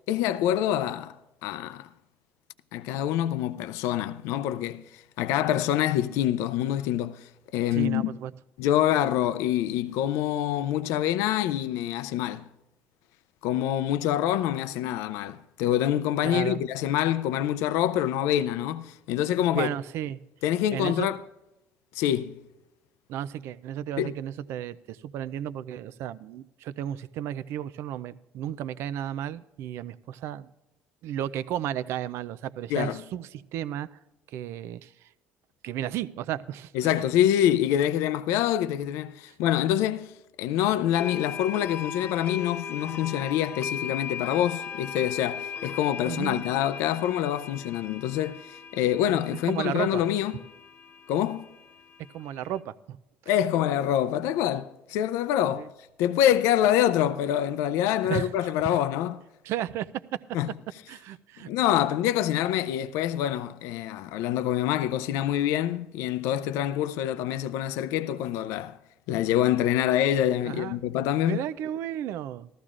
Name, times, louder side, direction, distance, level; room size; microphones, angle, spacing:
voice 1, 0.1-1.1 1.4-1.9 2.7-8.0 8.6-12.4 13.4-19.7 20.4-21.2 21.9-22.3 24.0-24.1 32.7-33.0 36.7-40.1 40.4-50.3 51.1-51.4 53.3-55.7 56.0-59.1 60.3-60.5 61.4-68.8 69.1-71.4, left 11 dB, 85° left, 0.4 m, -26 dB
voice 2, 7.7-8.3 16.2-16.6 19.5-20.2 20.7-21.1 23.1-30.5 31.0-33.9 34.3-35.1 35.6-37.0 46.1-46.4 49.1-49.2 49.5-50.0 52.1-53.0 55.6-55.7 58.1-58.5 59.4-60.2 60.9-61.5 70.4-70.8 71.2-72.5, right 11 dB, 70° right, 0.4 m, -33 dB
sound 1, 40.9-52.6, left 7 dB, 45° left, 0.9 m, -38 dB
14.5 x 13.5 x 2.5 m
cardioid pair, 130°, 5 cm